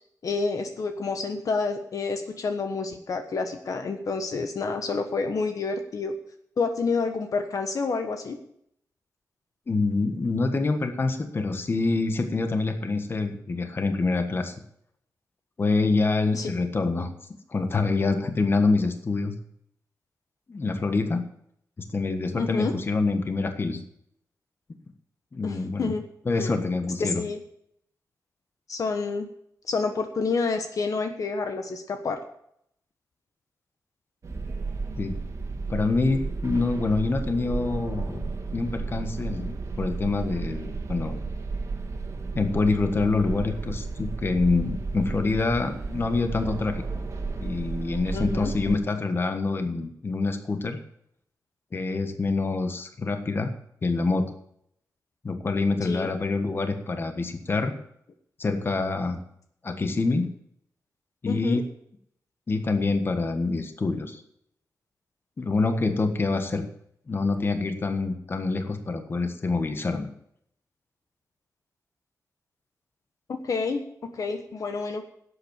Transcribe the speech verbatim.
Eh, estuve como sentada eh, escuchando música clásica, entonces nada, solo fue muy divertido. ¿Tú has tenido algún percance o algo así? Mm, No he tenido percances, pero sí, sí he tenido también la experiencia de de viajar en primera clase. Fue ya el, el Sí. retorno, cuando estaba ya terminando mis estudios en la Florida. Este, me- de suerte me Ujú. pusieron en primera fila. Mm, Bueno, fue de suerte que me Es que pusieron. sí, son, son oportunidades que no hay que dejarlas escapar. Sí. Para mí, no, bueno, yo no he tenido ni un percance en- por el tema de, bueno, en poder disfrutar de los lugares, pues que en, en Florida no había tanto tráfico. Y en ese entonces yo Ujú. me estaba trasladando en, en una scooter que es menos rápida que la moto, lo cual ahí me trasladaba a Sí. varios lugares para visitar cerca a Kissimmee Ujú. y, y también para mis estudios. Lo bueno que todo quedaba cerca, no, no tenía que ir tan, tan lejos para poder este, movilizarme. Ok, ok, bueno, bueno.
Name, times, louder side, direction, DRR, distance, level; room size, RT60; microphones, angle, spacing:
voice 1, 0.2-6.1 6.6-8.4 16.4-16.5 22.4-22.7 25.4-26.0 26.4-26.6 27.0-27.4 28.7-29.3 29.7-32.2 48.1-48.5 55.9-56.1 61.3-61.6 73.3-75.0, left 4 dB, 60° left, 6 dB, 1.2 m, -29 dB
voice 2, 9.7-14.5 15.6-17.1 17.5-19.3 20.5-21.2 21.8-23.8 25.3-25.9 26.2-27.2 35.0-35.2 35.7-41.2 42.3-46.8 47.4-50.8 51.7-53.5 53.8-54.3 55.2-57.7 58.4-59.2 59.6-60.3 61.2-61.7 62.5-64.2 65.4-66.7 67.1-70.1, left 3 dB, 35° left, 7 dB, 1.4 m, -26 dB
sound 1, 34.2-48.8, right 4 dB, 55° right, 1.9 m, -33 dB
11.5 x 8.2 x 7.3 m, 0.70 s
wide cardioid pair, 135°, 6 cm